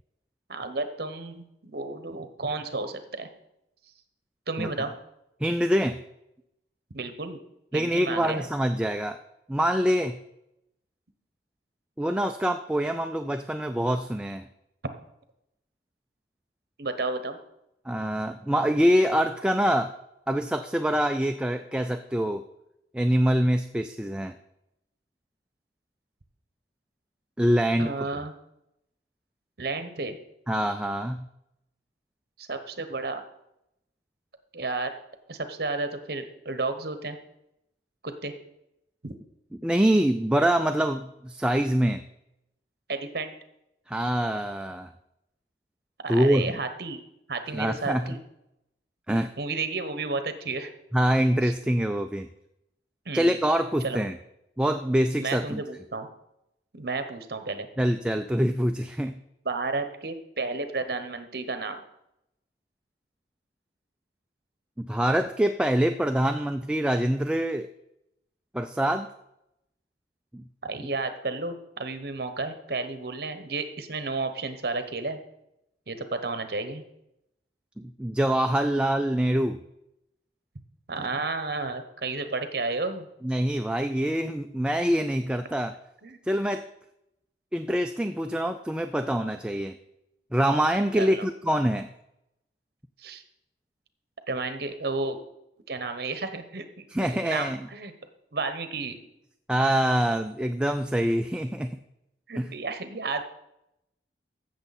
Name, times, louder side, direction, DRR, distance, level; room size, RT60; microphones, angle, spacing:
voice 1, 0.5-3.3 4.5-4.9 6.9-7.4 7.7-8.5 16.8-17.4 27.8-28.3 29.6-30.2 32.4-33.2 34.5-34.9 35.3-37.2 38.0-38.3 39.0-39.1 42.9-43.3 46.0-47.0 47.3-48.2 49.1-50.7 51.4-51.5 53.1-53.4 53.8-54.0 55.2-56.1 56.7-57.7 59.4-61.8 70.6-75.2 75.9-76.8 80.9-83.1 86.0-86.2 91.0-91.3 93.0-93.2 94.3-95.2 95.7-97.9 98.3-99.0 102.3-103.2, right 3 dB, 55° right, 8 dB, 1.0 m, -32 dB
voice 2, 5.4-6.0 7.7-9.2 9.5-10.2 12.0-14.4 17.9-19.9 20.3-22.4 22.9-24.3 27.4-27.9 30.5-31.3 39.6-42.0 43.9-44.9 46.1-46.5 47.5-48.1 49.1-49.3 50.9-52.3 53.1-54.1 54.6-55.6 57.8-59.2 64.8-67.7 68.5-69.1 70.3-70.4 77.8-79.6 83.2-85.8 86.3-86.7 87.5-89.8 90.3-91.9 96.9-97.6 99.5-101.8 102.4-102.5, equal, 5° right, 6 dB, 0.3 m, -25 dB
15.0 x 6.7 x 4.2 m, 0.84 s
head